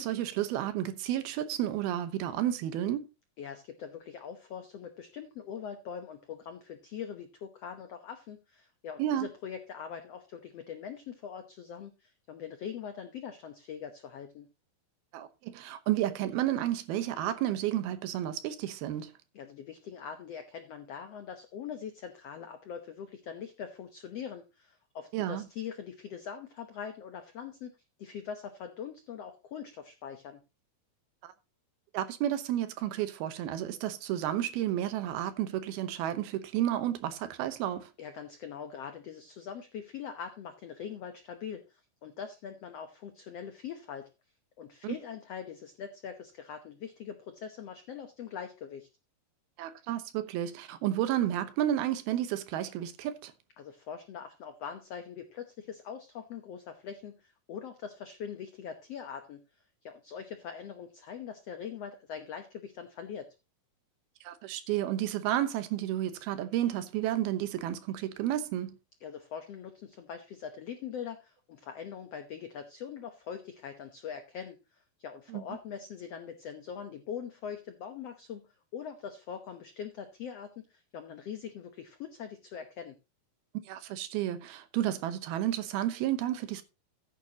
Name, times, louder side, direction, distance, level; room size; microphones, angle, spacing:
voice 1, 0.0-3.1 9.0-9.3 15.1-19.1 25.1-25.4 31.2-31.3 31.9-37.9 44.8-45.0 49.6-53.3 64.2-68.8 75.3-75.4 83.7-86.6, right 12 dB, 90° right, 2.9 m, -31 dB
voice 2, 3.4-14.5 19.3-27.7 28.0-30.4 38.0-44.1 44.6-48.9 53.6-59.4 59.8-63.3 69.0-74.6 75.0-78.5 78.7-82.9, left 7 dB, 85° left, 1.3 m, -42 dB
15.0 x 9.1 x 2.9 m
omnidirectional pair, 4.3 m